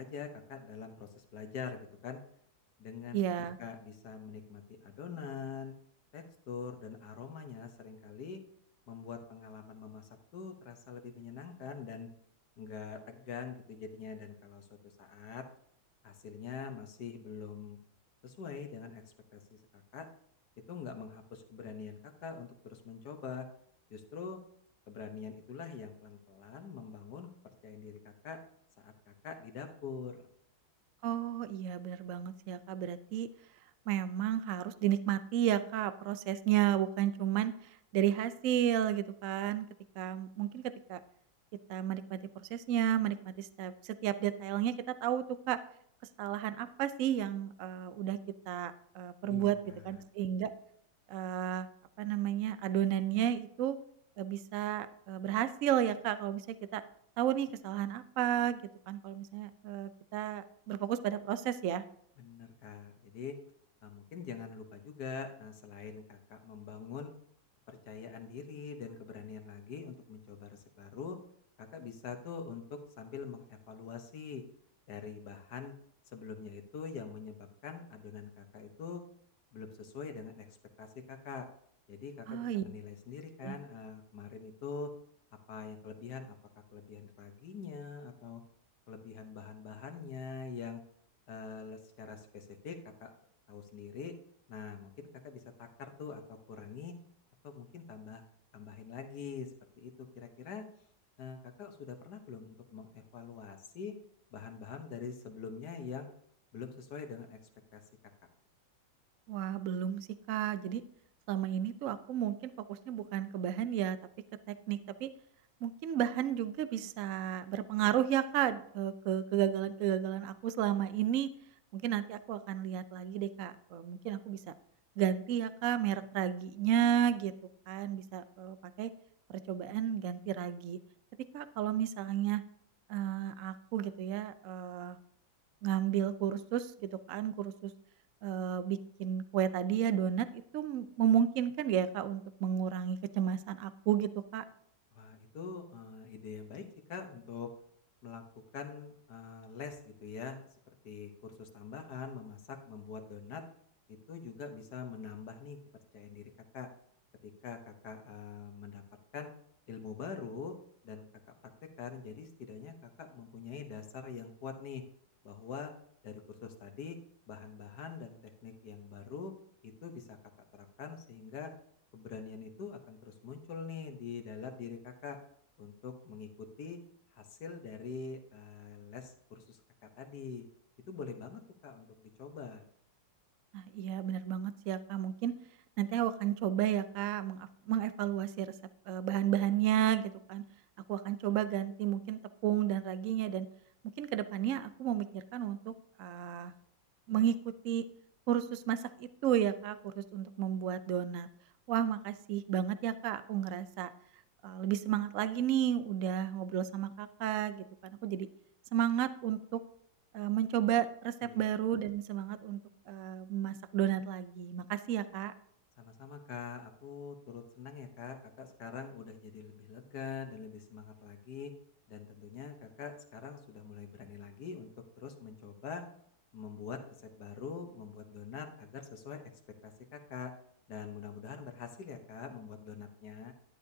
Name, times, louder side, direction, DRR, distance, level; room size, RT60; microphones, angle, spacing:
voice 1, 0.0-2.2 2.8-3.3 3.6-5.7 6.1-8.4 8.9-12.1 12.6-14.7 15.0-15.4 16.0-17.8 18.2-19.0 19.3-20.1 20.7-23.5 23.9-24.4 24.9-27.3 27.6-28.4 28.8-30.2 49.3-50.0 62.2-63.3 63.8-67.1 67.7-71.2 71.6-74.4 74.9-75.7 76.1-79.0 79.5-80.5 80.8-81.5 81.9-84.9 85.5-86.3 86.7-88.4 88.9-90.8 91.3-93.1 93.5-94.1 94.5-96.9 97.4-98.2 98.5-99.5 99.8-100.6 101.2-103.9 104.3-106.1 106.5-107.4 107.7-107.8 144.9-146.6 146.9-147.5 148.0-148.2 148.5-153.4 154.1-155.6 155.9-156.7 157.2-158.8 159.1-159.3 159.7-160.6 160.8-161.0 161.8-164.8 165.2-165.7 166.0-167.0 167.3-169.3 169.6-170.2 170.5-171.5 171.9-175.2 175.6-176.8 177.1-179.6 180.0-180.4 180.9-182.6 211.2-211.4 215.8-221.5 221.9-224.7 225.0-225.8 226.3-226.8 227.2-229.2 229.6-230.3 230.7-233.3, left 6 dB, 60° left, 5 dB, 1.6 m, -44 dB
voice 2, 3.1-3.6 31.0-33.3 33.9-37.5 37.9-39.7 40.0-41.0 41.7-44.7 45.0-45.6 46.2-48.2 48.5-49.6 49.8-50.5 51.1-51.7 52.0-53.8 54.2-56.8 57.2-58.6 58.9-61.8 82.3-82.6 83.4-83.5 109.3-110.8 111.3-114.0 114.7-115.1 115.6-121.3 121.7-124.4 125.0-127.3 127.7-128.9 129.3-130.8 131.3-132.4 132.9-135.0 135.6-137.7 138.2-140.3 140.5-144.4 183.5-185.3 185.8-188.5 188.9-190.4 190.9-193.5 194.0-195.7 196.0-196.5 197.1-197.4 197.6-197.8 198.3-201.3 201.7-203.9 204.4-208.3 208.7-209.6 210.1-212.6 212.9-215.3, right 10 dB, 75° right, 13 dB, 0.7 m, -32 dB
12.0 x 10.0 x 2.7 m, 0.69 s
omnidirectional pair, 2.1 m